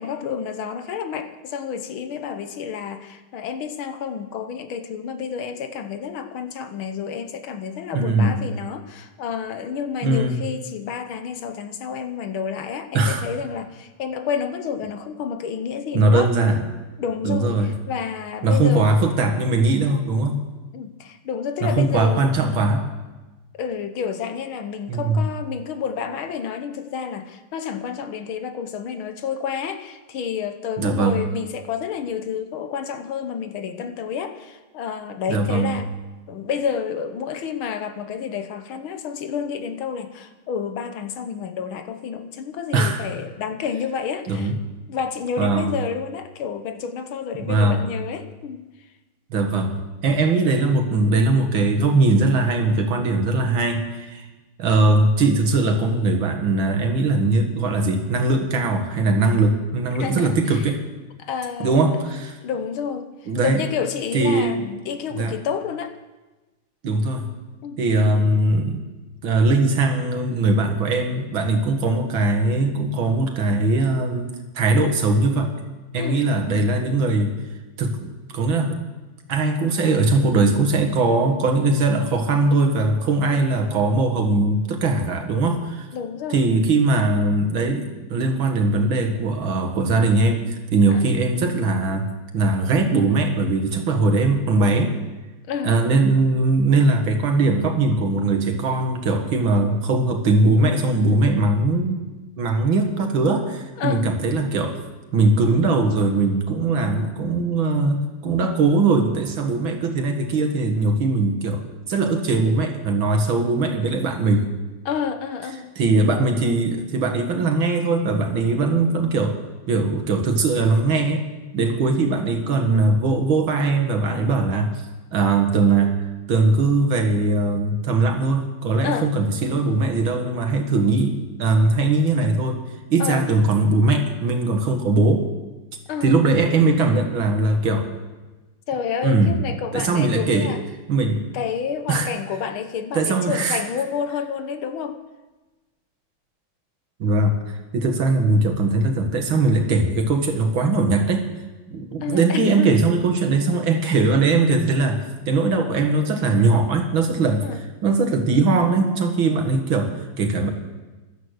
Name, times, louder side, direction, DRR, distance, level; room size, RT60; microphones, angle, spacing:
voice 1, 0.0-16.3 17.0-19.1 20.7-22.3 23.6-35.9 36.3-44.5 44.9-48.7 60.0-60.7 61.2-62.0 62.4-63.1 63.4-65.9 67.6-67.8 76.0-76.2 83.3-83.4 85.9-86.4 90.9-91.0 95.5-95.7 103.8-104.1 114.9-115.7 128.8-129.1 133.0-133.3 135.9-136.2 138.7-140.6 141.3-145.0 152.0-152.8 157.4-157.6, left 7 dB, 85° left, 9 dB, 1.9 m, -29 dB
voice 2, 7.9-8.4 10.0-10.4 12.9-13.2 15.9-16.6 17.2-17.7 18.4-20.4 21.6-22.9 24.9-25.2 30.8-31.2 35.3-35.8 42.7-43.0 44.3-44.5 45.4-45.7 47.5-47.9 49.3-54.2 54.6-60.8 61.6-62.4 63.3-63.6 64.1-64.6 65.1-65.3 66.8-67.3 67.8-68.8 69.2-75.5 75.9-77.4 77.8-78.8 79.3-85.9 86.3-95.0 95.6-102.0 102.4-104.8 105.1-111.6 111.9-114.5 115.8-119.4 119.7-121.2 121.5-124.7 125.1-125.9 126.3-132.6 132.9-135.2 136.0-137.9 139.0-139.4 139.7-140.5 140.9-141.2 141.9-142.1 142.9-143.6 147.0-151.2 151.7-160.5, right 3 dB, 75° right, 4 dB, 2.4 m, -20 dB
15.5 x 12.5 x 6.5 m, 1.2 s
omnidirectional pair, 2.2 m